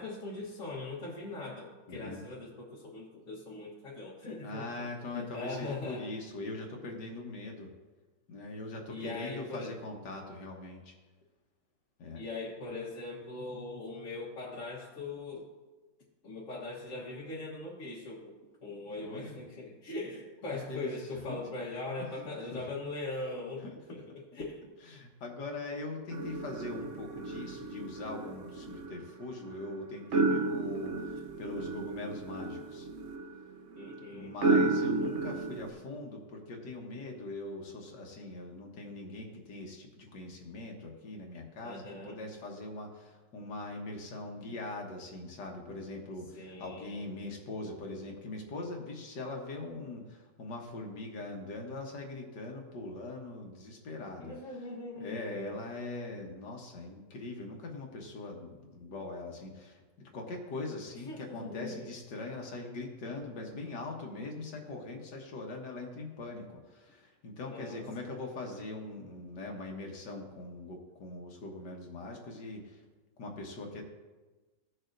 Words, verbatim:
questão de sonho, eu nunca vi nada. Graças a Deus, porque eu sou muito, eu sou muito cagão. Ah, então talvez seja por isso. Eu já estou perdendo o medo, né? Eu já estou querendo aí, fazer por... contato realmente. É. E aí, por exemplo, o meu padrasto, o meu padrasto já vive ganhando no bicho. Com, com as coisas que eu falo pra ele, olha, joga no leão. Agora, eu tentei fazer um pouco disso, de usar algum subterfúgio, eu tentei pelo, pelos cogumelos mágicos. Uhum. Mas eu nunca fui a fundo, porque eu tenho medo, eu sou assim, eu não tenho ninguém que tenha esse tipo de conhecimento aqui na minha casa, uhum. que pudesse fazer uma... uma imersão guiada, assim, sabe? Por exemplo, Sim. alguém, minha esposa, por exemplo, que minha esposa, bicho, se ela vê um, uma formiga andando, ela sai gritando, pulando, desesperada. É, ela é, nossa, é incrível. Eu nunca vi uma pessoa igual ela, assim. Qualquer coisa, assim, que acontece de estranho, ela sai gritando, mas bem alto mesmo, e sai correndo, sai chorando, ela entra em pânico. Então, nossa. Quer dizer, como é que eu vou fazer um, né, uma imersão com, com os cogumelos mágicos e uma pessoa que é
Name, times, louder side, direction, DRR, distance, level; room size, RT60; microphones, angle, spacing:
voice 1, 0.0-4.9 5.1-6.1 8.9-9.7 12.1-15.5 16.2-18.3 18.6-23.6 23.9-24.0 24.3-24.7 33.7-34.3 41.6-42.2 46.3-47.0 54.2-55.5 61.1-61.9 67.4-68.1, left 2 dB, 50° left, -6 dB, 1.5 m, -41 dB
voice 2, 1.9-2.2 4.4-7.7 8.3-10.9 12.0-12.2 19.0-19.4 20.7-20.9 21.3-21.4 22.5-22.6 23.6-24.0 24.8-32.9 34.1-54.7 55.0-72.9 73.2-73.8, left 2 dB, 70° left, 1 dB, 1.7 m, -42 dB
sound 1, 26.1-35.7, right 3 dB, 55° right, 0.9 m, -32 dB
16.0 x 6.5 x 2.6 m, 1.2 s
omnidirectional pair, 1.9 m